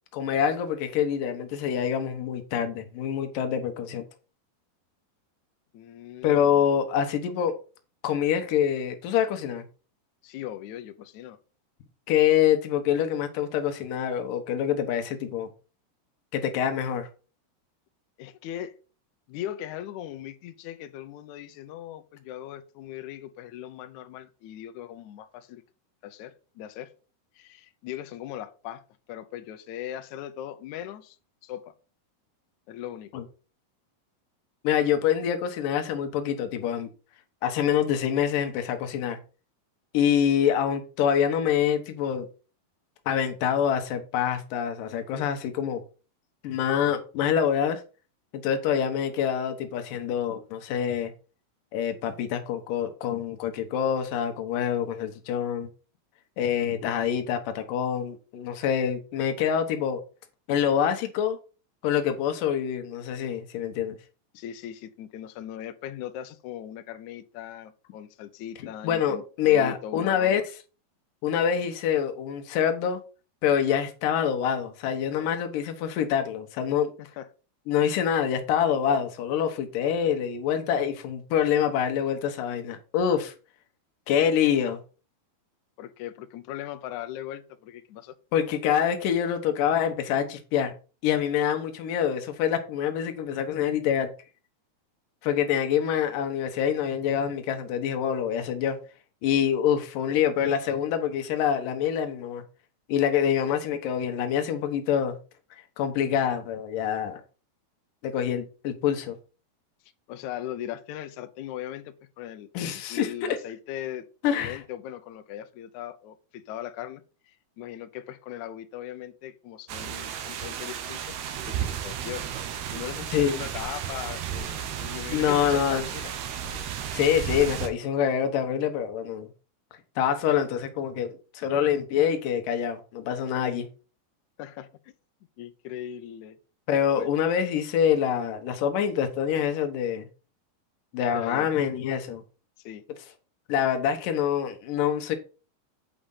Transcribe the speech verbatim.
comer algo porque es que literalmente sería, digamos, muy tarde, muy, muy tarde para el concierto. Mm, Pero así tipo, comida que... ¿Tú sabes cocinar? sí, obvio, yo cocino. ¿Qué, tipo, qué es lo que más te gusta cocinar o qué es lo que te parece, tipo, que te queda mejor? Es que digo que es algo como muy cliché que todo el mundo dice, no, pues yo hago esto muy rico, pues es lo más normal y digo que es como más fácil de hacer, de hacer. Digo que son como las pastas, pero pues yo sé hacer de todo menos sopa, es lo único. Bueno, mira, yo aprendí a cocinar hace muy poquito, tipo, em, hace menos de seis meses empecé a cocinar. Y aún todavía no me he, tipo, aventado a hacer pastas, a hacer cosas así como más, más elaboradas. Entonces todavía me he quedado tipo haciendo, no sé, eh, papitas con, co- con cualquier cosa, con huevo, con salchichón, eh, tajaditas, patacón, no sé, me he quedado tipo en lo básico con lo que puedo sobrevivir, no sé si, si me entiendes. Sí, sí, sí, te entiendo. O sea, no, pues no te haces como una carnita con salsita y con Bueno, mira, pollito, una huevo. vez, una vez hice un cerdo, pero ya estaba adobado, o sea, yo nomás lo que hice fue fritarlo, o sea, no, no hice nada, ya estaba adobado, solo lo frité, le di vuelta y fue un problema para darle vuelta a esa vaina. Uf, qué lío. ¿Por qué? Porque un problema para darle vuelta, porque ¿qué pasó? Porque cada vez que yo lo tocaba empezaba a chispear. Y a mí me daba mucho miedo. Eso fue las primeras veces que empecé a cocinar literal. Fue que tenía que irme a a la universidad y no habían llegado en mi casa. Entonces dije, wow, lo voy a hacer yo. Y uff, fue un lío. Pero la segunda porque hice la, la mía y la de mi mamá. Y la que de mi mamá sí me quedó bien. La mía sí un poquito complicada, pero ya le cogí el, el pulso. O sea, lo tiraste en el sartén, obviamente, pues con el, el aceite caliente, o bueno, con lo que haya fritado, o fritado la carne. Imagino que pues con el agüita, obviamente, como son ingredientes distintos, se cogió. Y no le pusiste como Sí. una capa, o me imagino que No, salsa no. encima. Sí, sí, me hice un reguero terrible, pero bueno. Estaba solo, entonces como que solo limpié y quedé callado. No pasó nada aquí. Increíble. Pero Pues, una vez hice la, las sopas instantáneas esas de, de de ramen. ramen y eso. Sí. Uf, la verdad es que no, no sé,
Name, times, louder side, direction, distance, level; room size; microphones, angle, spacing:
voice 1, 0.1-4.0 6.2-7.6 8.0-9.6 12.1-15.5 16.3-17.1 33.1-33.2 34.6-36.9 37.4-39.2 39.9-42.3 43.1-45.8 46.4-47.8 48.3-51.1 51.7-55.7 56.4-60.0 60.5-61.4 61.8-63.9 68.8-70.4 71.2-73.0 73.4-76.9 77.7-83.3 84.1-84.8 88.3-90.7 91.0-94.1 95.2-98.8 99.2-102.4 102.9-105.2 105.8-107.2 108.0-109.2 112.5-113.1 114.2-114.6 123.1-123.3 125.1-125.9 126.9-129.3 130.0-133.7 136.7-140.1 140.9-142.2 143.5-145.2, left 9 dB, 65° left, 2.5 m, -26 dB
voice 2, 5.7-6.6 10.2-11.4 18.2-18.7 19.3-25.6 26.0-26.9 27.3-28.8 29.1-31.2 31.4-31.7 32.7-33.1 64.3-70.4 77.2-77.3 85.8-88.1 110.1-112.5 112.9-122.3 122.7-126.1 134.4-134.9 135.4-136.4 137.0-137.1 141.1-141.5 142.6-142.8, left 11 dB, 90° left, 1.7 m, -39 dB
sound 1, 119.7-127.7, right 9 dB, 80° right, 3.2 m, -33 dB
8.6 x 5.2 x 5.5 m
omnidirectional pair, 4.6 m